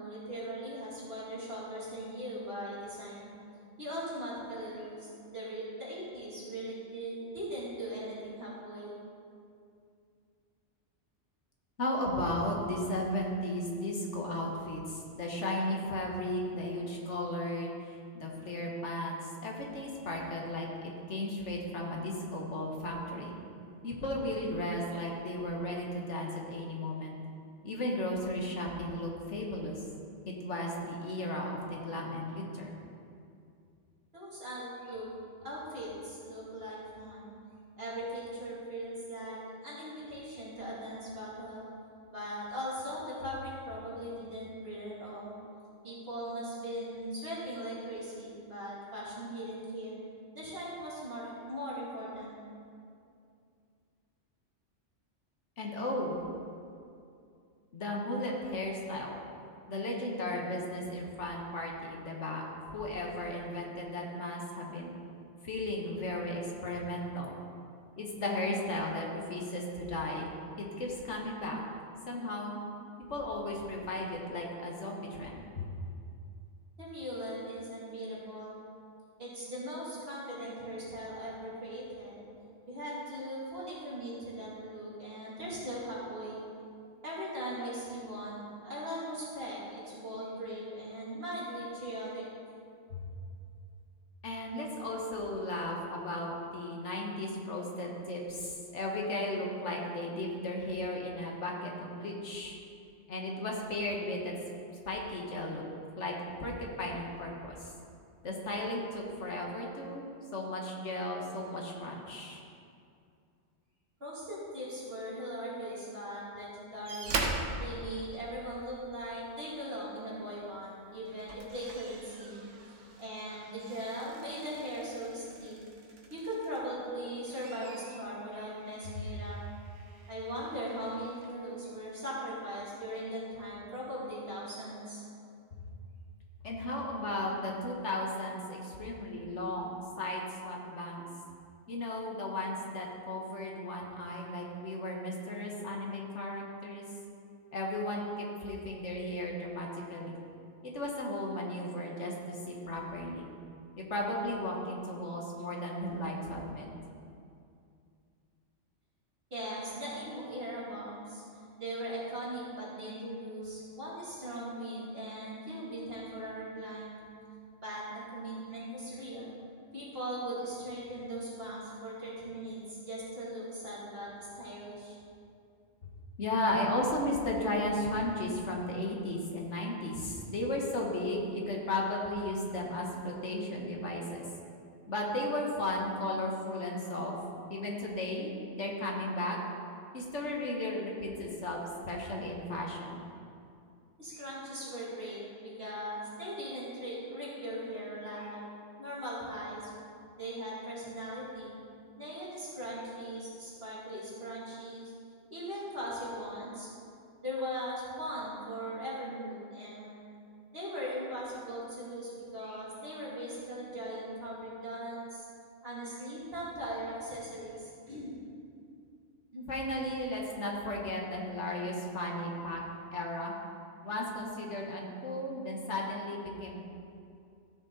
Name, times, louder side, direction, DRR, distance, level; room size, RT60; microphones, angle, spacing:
voice 1, 0.0-3.3 3.8-9.0 34.1-35.1 35.4-37.3 37.8-41.6 42.1-45.4 45.8-50.0 50.3-52.3 76.8-78.5 79.2-82.2 82.7-86.4 87.0-92.2 114.0-117.1 117.6-122.5 123.0-125.6 126.1-129.4 130.1-135.0 159.3-161.2 161.6-167.0 167.6-169.3 169.7-175.0 194.0-198.4 198.8-199.7 200.2-201.6 202.0-204.9 205.3-206.7 207.2-210.0 210.5-215.2 215.6-218.2 219.3-219.5, equal, 55° right, -8 dB, 3.1 m, -39 dB
voice 2, 11.8-23.4 23.8-27.2 27.6-29.8 30.3-32.8 55.6-56.2 57.7-59.2 59.7-64.9 65.4-67.4 68.0-71.6 72.1-72.6 73.1-75.6 92.9-93.0 94.2-102.6 103.1-104.3 104.9-105.6 106.0-106.1 106.4-107.7 108.2-112.4 136.4-141.1 141.7-146.9 147.5-150.1 150.6-153.3 153.8-156.7 176.2-184.2 184.9-187.2 187.5-189.4 189.9-191.6 191.8-193.1 219.5-222.6 222.9-223.3 223.8-226.6, left 1 dB, 75° left, -1 dB, 1.8 m, -35 dB
sound 1, 116.8-118.9 120.4-120.6 121.0-126.8 127.2-131.4 132.2-132.3, right 3 dB, 80° right, 1.3 m, -42 dB
14.5 x 6.5 x 4.1 m, 2.4 s
omnidirectional pair, 1.2 m